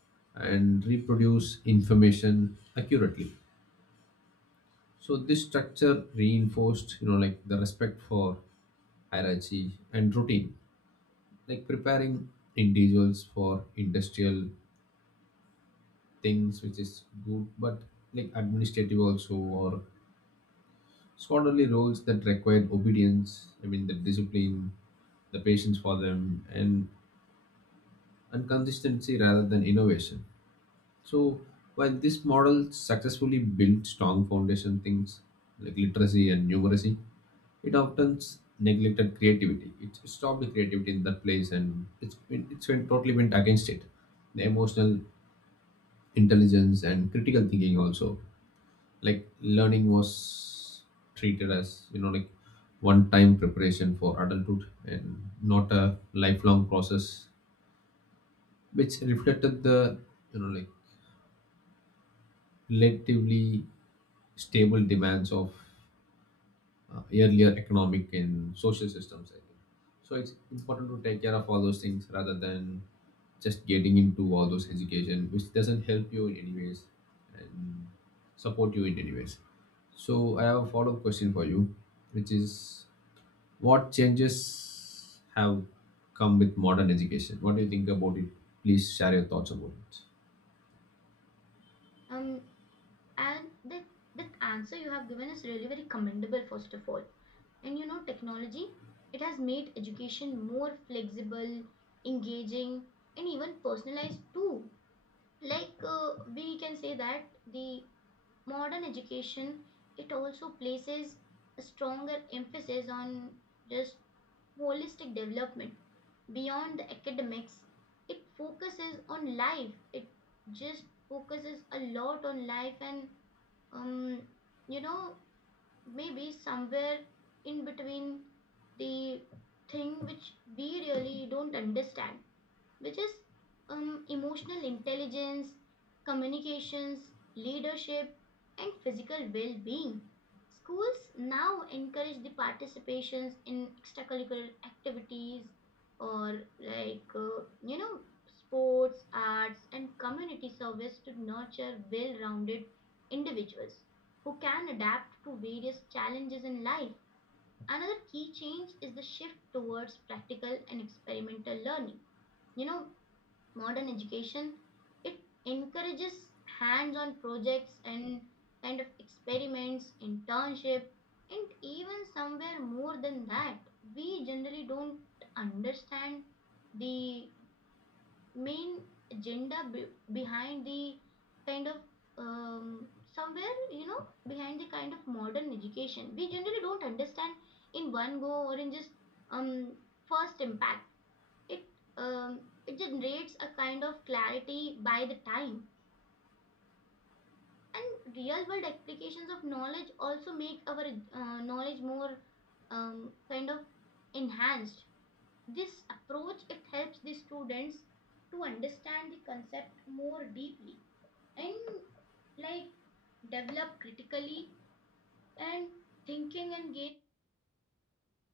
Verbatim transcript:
and reproduce information accurately. So this structure reinforced, you know, like the respect for hierarchy and routine, like preparing individuals for industrial things, which is good, but like administrative also, or scholarly roles that required obedience. I mean, the discipline, the patience for them, and and consistency rather than innovation. So while this model successfully built strong foundation things like literacy and numeracy, it often s- neglected creativity. It stopped the creativity in that place, and it's been, it's went, totally went against it. The emotional intelligence and critical thinking also, like learning was treated as, you know, like one time preparation for adulthood and not a lifelong process, which reflected the, you know, like relatively stable demands of uh, earlier economic and social systems, I think. So it's important to take care of all those things rather than just getting into all those education which doesn't help you in any ways and support you in any ways. So I have a follow-up question for you, which is, what changes have come with modern education? What do you think about it? Please share your thoughts about it. Um, and that that answer you have given is really very commendable, first of all. And you know, technology, it has made education more flexible, engaging, and even personalized too. Like uh, we can say that the modern education, it also places a stronger emphasis on just holistic development beyond the academics. It focuses on life. It just focuses a lot on life, and um you know, maybe somewhere in between the thing which we really don't understand, which is um, emotional intelligence, communications, leadership, and physical well being. Schools now encourage the participations in extracurricular activities, or like, uh, you know, sports, arts, and community service to nurture well rounded individuals who can adapt to various challenges in life. Another key change is the shift towards practical and experimental learning. You know, modern education, it encourages hands-on projects and kind of experiments, internship, and even somewhere more than that, we generally don't understand the main agenda be- behind the kind of um, somewhere, you know, behind the kind of modern education we generally don't understand in one go, or in just um first impact. It um, it generates a kind of clarity by the time, and real world applications of knowledge also make our uh, knowledge more um, kind of enhanced. This approach, it helps the students to understand the concept more deeply, and like develop critically and thinking and gain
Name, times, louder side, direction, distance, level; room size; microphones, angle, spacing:
voice 1, 0.4-2.5 2.9-3.3 5.1-8.3 9.1-10.5 11.5-12.2 12.6-14.5 16.2-17.8 18.1-19.8 21.3-24.7 25.4-26.8 28.3-30.2 31.1-31.4 31.8-35.2 35.6-36.9 37.6-41.8 42.3-43.8 44.3-45.0 46.1-48.1 49.0-50.8 51.2-52.2 52.8-54.6 54.8-57.2 58.7-59.9 60.3-60.6 62.7-63.6 64.5-65.5 66.9-69.2 70.1-72.8 73.4-76.8 77.3-77.9 78.4-79.3 80.0-81.7 82.1-82.8 83.6-85.6 86.2-88.3 88.6-89.7, left 2 dB, 70° left, 0.6 m, -27 dB
voice 2, 92.1-92.4 93.2-93.8 94.1-97.4 97.6-98.8 99.1-101.7 102.0-102.8 103.2-104.7 105.4-107.8 108.5-109.6 110.0-111.2 111.6-113.3 113.7-113.9 114.6-115.7 116.3-117.6 118.1-120.1 120.5-123.1 123.7-124.3 124.7-125.2 125.9-127.0 127.4-128.3 128.8-129.2 129.7-132.2 132.8-133.2 133.7-135.6 136.1-137.1 137.4-138.1 138.6-140.1 140.6-145.5 146.0-148.0 148.5-152.7 153.1-153.8 154.3-156.9 157.7-162.0 162.6-162.9 163.6-164.5 165.0-168.3 168.6-170.9 171.3-175.0 175.4-176.2 176.7-177.3 178.3-178.8 179.1-181.0 181.5-181.8 182.2-187.4 187.7-188.9 189.3-189.8 190.1-190.9 191.5-191.6 192.0-195.7 197.7-202.2 202.7-203.6 204.1-204.8 205.5-207.8 208.3-210.8 211.4-211.9 212.4-212.7 213.3-214.5 215.4-215.8 216.1-216.9, left 2 dB, 20° left, 0.4 m, -38 dB
3.9 x 2.0 x 3.0 m
head